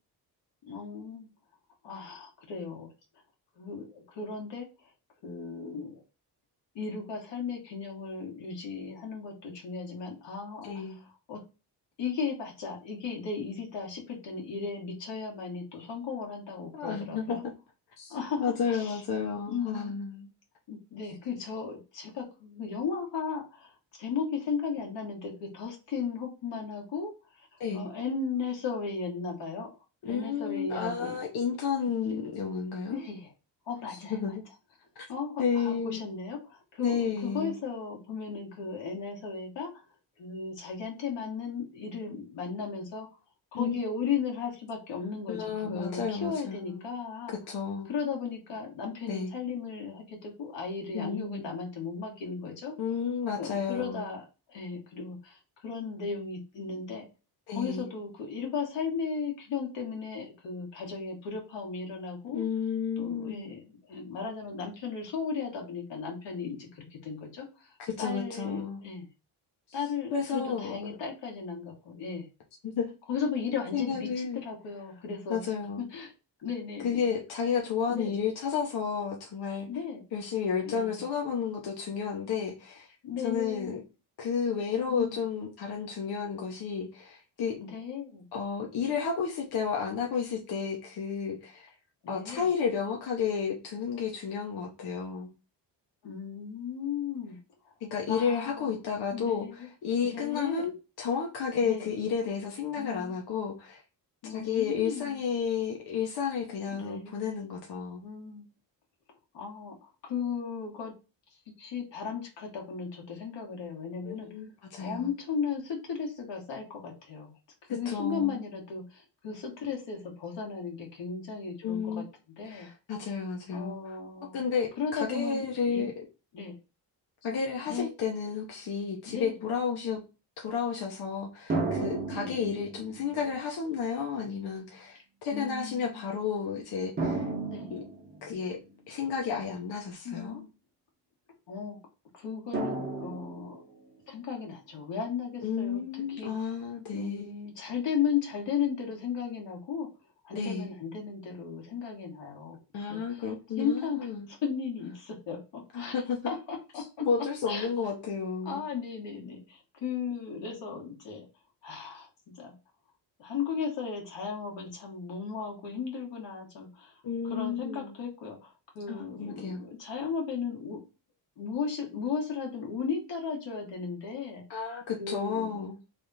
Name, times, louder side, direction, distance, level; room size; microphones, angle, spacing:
voice 1, 0.6-1.3 1.8-2.9 3.6-4.7 5.2-6.0 6.7-10.7 11.3-11.4 12.0-17.4 18.1-18.4 18.7-19.0 19.5-19.9 20.7-23.7 24.0-27.1 27.4-27.5 27.7-29.7 30.1-31.2 32.9-33.3 33.6-34.2 35.1-39.7 40.2-43.1 43.5-47.4 47.9-52.7 53.4-57.1 57.5-62.4 63.0-67.7 68.0-69.1 69.7-72.3 73.1-75.4 75.9-76.1 76.4-77.0 77.9-78.1 79.7-80.0 80.6-81.0 83.0-83.8 84.9-85.2 87.5-88.2 92.1-92.4 96.0-97.4 98.1-98.7 99.1-99.7 100.0-100.7 101.6-101.9 102.7-103.2 104.2-105.2 106.7-107.1 108.0-108.4 109.3-109.7 110.0-110.9 111.6-114.3 114.8-117.3 117.7-122.0 122.4-122.7 123.5-124.4 124.8-125.9 126.3-126.6 127.7-127.9 129.1-129.3 132.2-132.3 135.3-136.0 137.4-137.7 140.0-140.5 141.5-141.8 142.1-143.6 144.1-146.3 146.9-149.9 150.2-152.6 152.9-153.2 153.6-155.9 156.2-156.8 157.5-157.7 158.4-161.2 161.6-162.1 162.3-162.5 163.2-166.9 167.3-170.8 171.4-174.4 175.0-175.6, left 6 dB, 85° left, 1.6 m, -35 dB
voice 2, 10.6-11.0 16.7-17.5 18.0-20.3 27.6-27.9 30.0-33.0 33.9-34.4 35.0-35.1 35.4-36.0 36.8-37.5 43.5-43.8 45.3-46.8 47.5-47.9 49.1-49.3 50.9-51.5 52.8-54.1 57.5-57.8 62.3-63.5 67.8-68.8 70.1-70.8 72.6-72.9 73.7-74.4 75.3-75.8 76.8-79.7 80.1-83.0 83.2-83.8 84.2-87.6 88.3-91.7 92.1-95.3 97.9-100.7 101.0-103.8 104.3-108.0 114.0-115.1 117.7-118.4 121.6-122.0 122.4-124.0 124.3-126.0 127.2-130.0 130.4-137.3 137.7-137.8 138.2-138.6 138.9-140.4 145.4-147.3 150.3-150.7 152.7-154.3 155.7-156.2 156.8-158.6 167.0-167.9 168.9-169.7 174.5-175.7, left 6 dB, 60° left, 0.8 m, -32 dB
timp modhits, 131.5-133.2 134.2-134.3 137.0-138.7 142.5-143.8, right 3 dB, 25° right, 0.9 m, -34 dB
3.4 x 2.4 x 4.0 m
wide cardioid pair, 155°, 42 cm